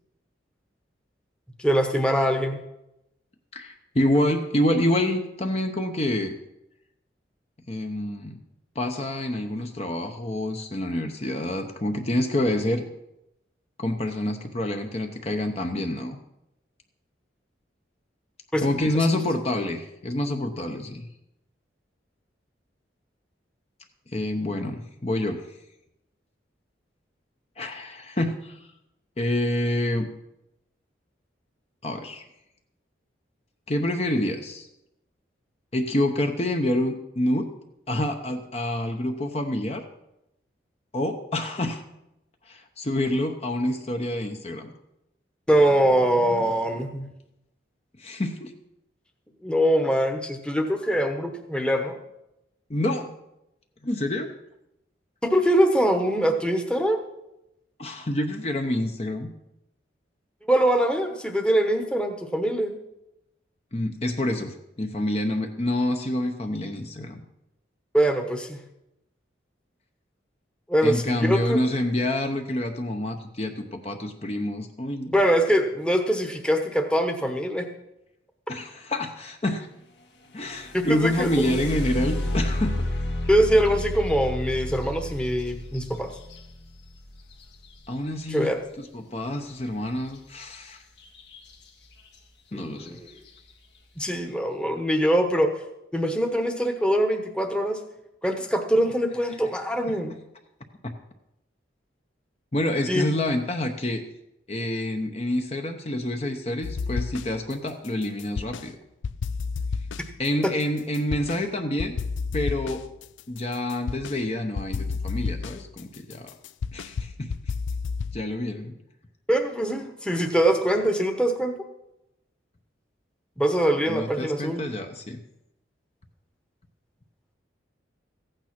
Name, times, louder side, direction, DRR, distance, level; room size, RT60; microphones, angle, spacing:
voice 1, 1.6-2.6 18.5-18.8 45.5-47.1 49.4-52.0 55.2-57.0 60.5-62.7 67.9-68.6 70.7-71.6 75.1-77.7 80.7-81.6 83.3-86.1 88.3-88.6 92.5-93.1 94.0-95.5 95.9-97.8 98.2-100.2 102.9-103.1 110.4-110.5 119.3-121.5 123.4-124.6, right 1 dB, 5° left, 5 dB, 1.0 m, -23 dB
voice 2, 3.5-6.3 7.7-8.4 8.7-12.9 13.8-16.2 18.6-21.1 24.1-25.5 27.6-28.7 29.2-30.1 31.8-32.2 33.7-34.7 35.7-37.5 37.9-39.8 40.9-41.8 42.5-44.7 48.0-48.5 52.7-53.1 53.8-54.3 57.8-59.3 63.7-67.2 70.8-75.2 78.5-79.7 80.3-82.9 87.9-90.8 92.5-93.0 99.9-100.0 100.8-100.9 102.5-104.0 104.5-108.8 110.2-112.0 112.3-112.8 113.3-116.3 116.7-117.3 118.1-118.7 123.9-125.2, left 1 dB, 35° left, 4 dB, 0.8 m, -27 dB
sound 1, 80.5-88.3 90.4-90.5 91.0-91.5 92.1-92.2 92.8-93.1, left 1 dB, 65° left, 1.7 m, -31 dB
sound 2, 106.6-107.5 107.8-108.7 109.0-111.4 111.8-114.2 114.6-118.2, left 5 dB, 85° left, 0.4 m, -31 dB
15.0 x 9.0 x 6.0 m, 0.87 s
head